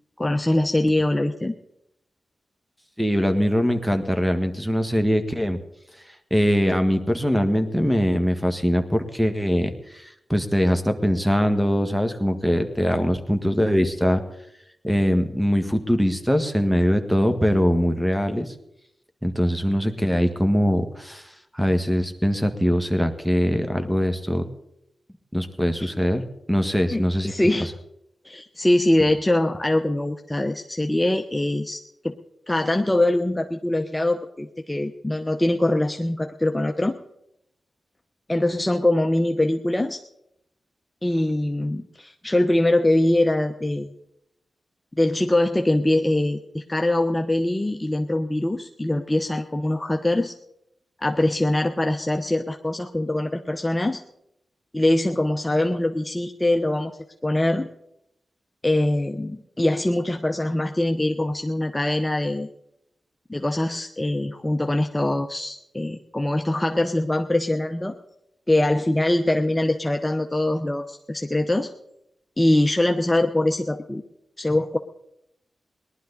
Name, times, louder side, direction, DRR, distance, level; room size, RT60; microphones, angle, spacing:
voice 1, 0.2-1.5 26.9-27.7 28.2-32.1 32.5-36.9 38.3-40.0 41.0-43.9 45.0-50.3 51.0-54.0 54.7-57.0 57.2-57.7 58.6-62.5 63.3-67.9 68.5-71.7 72.4-74.0 74.4-74.8, left 1 dB, 20° left, 5 dB, 0.9 m, -23 dB
voice 2, 3.0-5.6 6.3-14.2 14.8-18.5 19.2-24.4 25.3-27.3, equal, 5° right, 7 dB, 1.8 m, -22 dB
19.0 x 11.5 x 4.1 m, 0.79 s
supercardioid pair, 40°, 0 cm